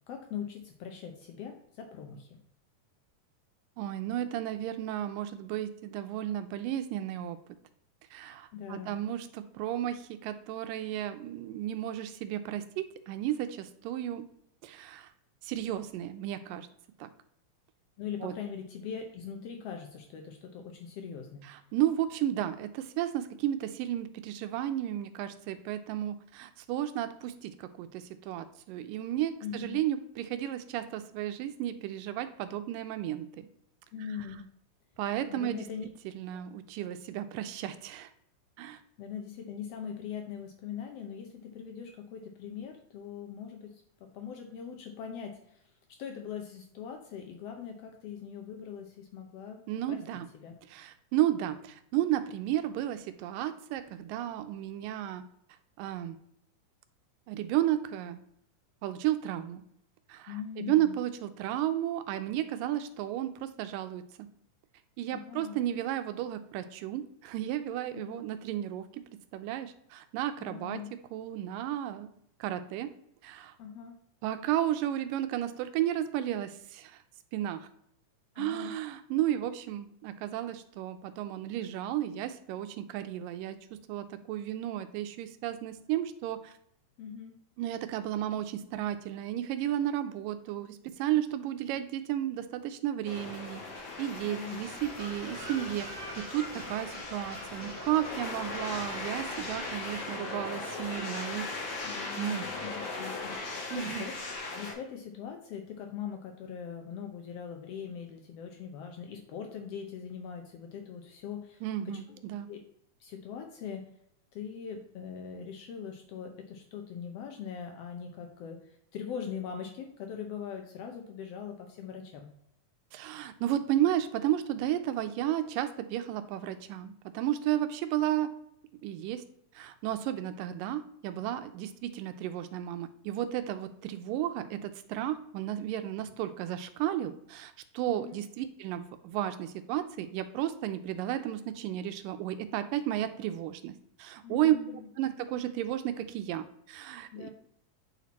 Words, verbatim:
Как научиться прощать себя за промахи? Ой, ну это, наверно, может быть довольно болезненный опыт, Да. потому что промахи, которые м, не можешь себе простить, они зачастую серьезные, мне кажется так. Ну или, по Вот. крайней мере, тебе изнутри кажется, что это что-то очень серьезное. Ну, в общем, да, это связано с какими-то сильными переживаниями, мне кажется, и поэтому сложно отпустить какую-то ситуацию. И мне, к Мгм. сожалению, приходилось часто в своей жизни переживать подобные моменты. М. Поэтому я Наверное, это не действительно училась себя прощать. наверно, действительно не самые приятные воспоминания, но если ты приведешь какой-то пример, то, может быть, по поможет мне лучше понять, что это была за ситуация и, главное, как ты из нее выбралась и смогла Ну простить да, себя. ну да. Ну, например, была ситуация, когда у меня ам, ребенок э, получил травму. Ребенок М. получил травму, а мне казалось, что он просто жалуется. И я просто А. не вела его долго к врачу. Я вела его на тренировки, представляешь, на Ага. акробатику, на карате. Ага. Пока уже у ребенка настолько не разболелась спина. Ага. Ну и, в общем, оказалось, что потом он лежал, и я себя очень корила. Я чувствовала такую вину. Это еще и связано с тем, что Мгм. ну, я такая была мама очень старательная. Я не ходила на работу специально, чтобы уделять детям достаточно времени. И детям, и себе, и семье. И тут такая ситуация. Ну как я могла? Я себя, конечно, ругала сильно. И, ну, Слушай, вот в этой ситуации ты как мама, которая много уделяла время, и для тебя очень важно, и спортом дети занимаются, и вот это вот все. мгм, Почему в да. этой ситуации ты э, решила, что это что-то неважное, а не как э, тревожные мамочки, которые бывают, сразу побежала по всем врачам? Ну вот понимаешь, потому что до этого я часто бегала по врачам, потому что я вообще была и есть, но особенно тогда я была действительно тревожная мама. И вот эта вот тревога, этот страх, он, наверное, настолько зашкалил, что Мгм. действительно в важной ситуации я просто не придала этому значения, решила, ой, это опять моя тревожность, ой, мой М. ребенок такой же тревожный, как и я. Да.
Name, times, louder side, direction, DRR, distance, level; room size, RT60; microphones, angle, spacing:
voice 1, 0.1-2.4 8.5-9.0 18.0-21.5 29.4-29.8 33.9-34.5 35.3-35.9 36.3-36.4 39.0-45.6 46.0-50.0 50.4-50.5 60.3-60.9 65.1-65.6 67.9-68.3 70.4-70.9 73.6-74.0 78.3-78.8 87.0-87.4 94.3-94.6 101.8-104.1 104.5-112.2 112.5-112.6 113.0-113.9 114.3-122.3 137.9-138.2 144.2-144.9 147.1-147.3, left 7 dB, 90° left, 3 dB, 1.3 m, -41 dB
voice 2, 3.8-7.4 8.1-14.3 14.6-15.1 15.4-16.7 17.0-17.1 18.2-18.3 21.5-33.5 35.0-35.7 36.1-38.1 38.6-38.8 49.7-50.3 50.7-55.2 55.8-56.2 57.3-58.2 58.8-59.6 60.1-64.0 65.0-72.1 72.4-72.9 73.2-73.5 74.2-77.0 77.3-77.7 78.4-86.5 87.6-93.6 94.0-95.9 96.2-101.7 102.2-102.5 103.7-104.1 111.6-112.5 122.9-128.3 128.8-129.2 129.6-147.3, right 12 dB, 90° right, 10 dB, 2.3 m, -33 dB
sound 1, 93.0-104.7, left 3 dB, 70° left, 3.5 m, -38 dB
sound 2, 94.8-99.9, right 1 dB, 20° right, 2.3 m, -47 dB
8.9 x 4.2 x 4.1 m, 0.71 s
omnidirectional pair, 3.8 m